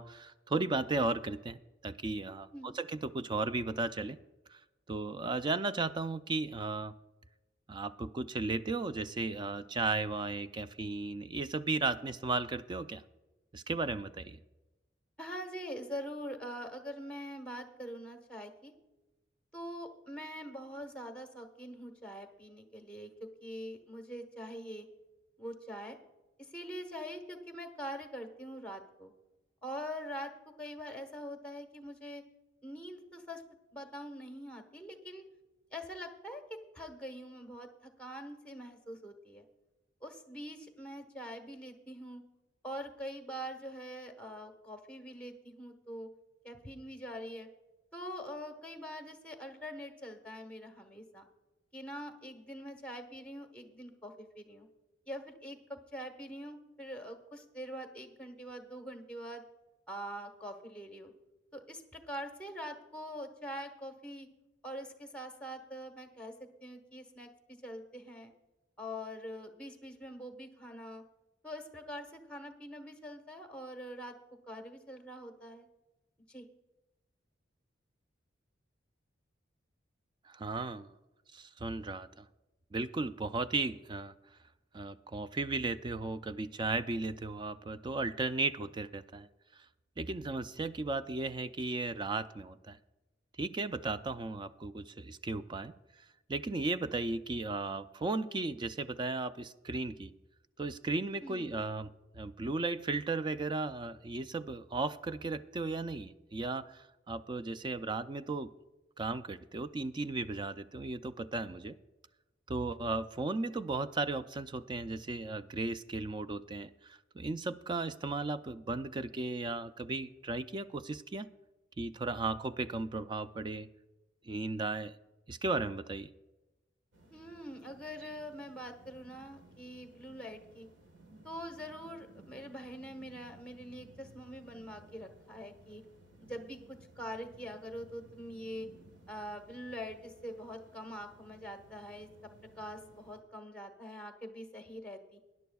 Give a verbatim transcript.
थोड़ी बातें और करते हैं ताकि अ, हो हुँ। सके तो कुछ और भी पता चले। तो अ, जानना चाहता हूँ कि अ, आप कुछ लेते हो जैसे अ, चाय-वाय, कैफ़ीन ये सब भी रात में इस्तेमाल करते हो क्या? इसके बारे में बताइए। हाँ जी, ज़रूर अ, अगर मैं बात करूँ ना चाय की, तो मैं बहुत ज़्यादा शौकीन हूँ चाय पीने के लिए क्योंकि मुझे चाहिए वो चाय। इसीलिए चाहिए क्योंकि मैं कार्य करती हूँ रात को और रात को कई बार ऐसा होता है कि मुझे नींद तो सच बताऊँ नहीं आती, लेकिन ऐसा लगता है कि थक गई हूँ मैं, बहुत थकान-सी महसूस होती है। उस बीच मैं चाय भी लेती हूँ और कई बार जो है अ, कॉफ़ी भी लेती हूँ तो कैफ़ीन भी जा रही है। तो अ, कई बार जैसे अल्टरनेट चलता है मेरा हमेशा कि ना एक दिन मैं चाय पी रही हूँ, एक दिन कॉफ़ी पी रही हूँ या फिर एक कप चाय पी रही हूँ, फिर अ, कुछ देर बाद एक घंटे बाद, दो घंटे बाद अ, कॉफ़ी ले रही हूँ। तो इस प्रकार से रात को चाय, कॉफ़ी और इसके साथ-साथ मैं कह सकती हूँ कि स्नैक्स भी चलते हैं और बीच-बीच में वो भी खाना। तो इस प्रकार से खाना-पीना भी चलता है और रात को कार्य भी चल रहा होता है। जी। हाँ, सुन रहा था। बिल्कुल, बहुत ही अ अ, कॉफ़ी भी लेते हो, कभी चाय भी लेते हो आप, तो अल्टरनेट होते रहता है। लेकिन समस्या की बात ये है कि ये रात में होता है। ठीक है, बताता हूँ आपको कुछ इसके उपाय। लेकिन ये बताइए कि अ, फ़ोन की जैसे बताया आप स्क्रीन की, तो स्क्रीन में कोई हुँ। अ अ, ब्लू लाइट फ़िल्टर वग़ैरह अ, ये सब ऑफ़ करके रखते हो या नहीं? या आप जैसे अब रात में तो काम करते हो, तीन तीन भी बजा देते हो, ये तो पता है मुझे। तो अ, फ़ोन में तो बहुत सारे ऑप्शंस होते हैं जैसे अ, ग्रे स्केल मोड होते हैं, तो इन सब का इस्तेमाल आप बंद करके या कभी ट्राई किया, कोशिश किया कि थोड़ा आँखों पे कम प्रभाव पड़े, नींद आए? इसके बारे में बताइए। हुँ, अगर मैं बात करूँ ना कि ब्लू लाइट की, तो ज़रूर मेरे भाई ने मेरा मेरे लिए एक चश्मा भी बनवा के रखा है कि जब भी कुछ कार्य किया करो तो तुम ये अ, ब्लू लाइट इससे बहुत कम आँखों में जाता है, इसका प्रकाश बहुत कम जाता है, आँखें भी सही रहती।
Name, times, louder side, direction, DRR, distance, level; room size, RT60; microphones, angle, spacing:
voice 1, 0.0-4.2 4.5-4.6 4.9-6.9 7.7-13.0 13.5-14.4 80.2-80.9 81.3-82.3 82.7-84.1 84.7-89.3 90.0-92.8 93.4-95.7 96.3-100.1 100.6-108.5 109.0-111.8 112.5-121.3 121.8-123.7 124.3-124.9 125.3-126.1, right 3 dB, 25° right, 13 dB, 0.3 m, -35 dB
voice 2, 15.2-18.7 19.5-24.9 25.4-26.0 26.4-29.1 29.6-32.2 32.6-33.4 33.7-35.2 35.7-39.4 40.0-42.2 42.6-46.1 46.4-47.5 47.9-51.3 51.7-54.7 55.1-59.4 59.9-61.1 61.5-64.3 64.6-67.3 67.6-68.3 68.8-71.0 71.4-74.1 74.5-75.7 76.3-76.5 101.2-101.5 127.1-130.7 131.2-135.8 136.2-138.7 139.1-142.1 142.5-145.2, equal, 5° left, 5 dB, 1.2 m, -44 dB
sound 1, 126.9-143.2, right 1 dB, 85° right, 1.6 m, -59 dB
19.0 x 11.0 x 2.3 m, 1.0 s
head